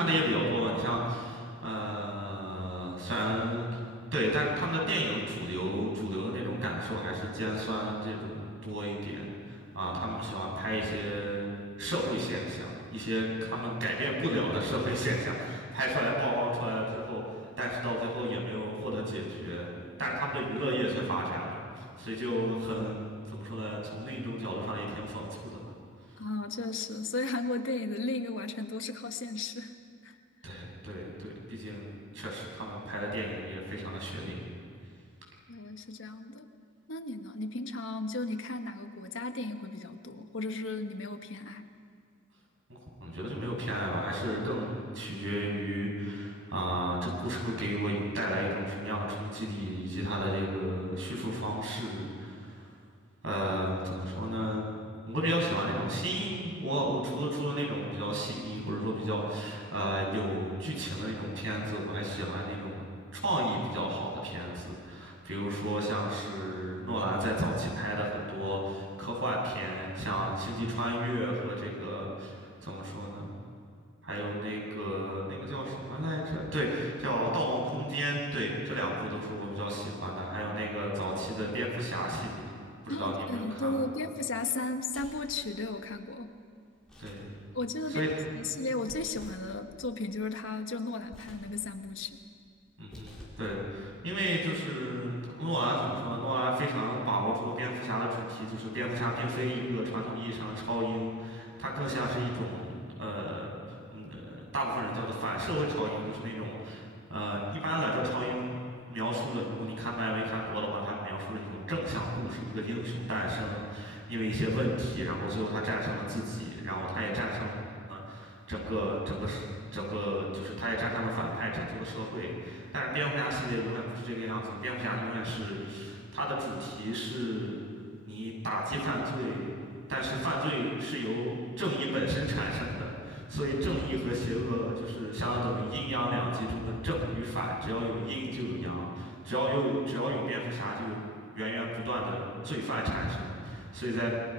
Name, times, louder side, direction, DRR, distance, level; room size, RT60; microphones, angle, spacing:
voice 1, 0.0-3.8 4.1-11.5 11.8-19.7 20.0-25.6 30.4-34.5 43.0-52.7 53.2-54.7 55.1-62.8 63.1-73.3 74.0-82.4 82.8-83.7 87.0-87.3 87.9-88.3 92.8-108.6 108.9-117.6 117.9-119.4 119.7-127.6 128.1-129.5 129.9-141.1 141.3-144.1, equal, 80° right, -1 dB, 7.2 m, -33 dB
voice 2, 26.2-29.7 30.0-30.1 35.5-36.5 36.9-41.6 82.9-86.3 87.5-92.1, left 3 dB, 85° left, 6 dB, 1.5 m, -35 dB
sound 1, 84.9-85.3 86.8-87.3 88.8-89.5 91.0-91.5 92.8-93.5, equal, 5° left, 5.0 m, -50 dB
28.5 x 23.0 x 5.7 m, 2.1 s
head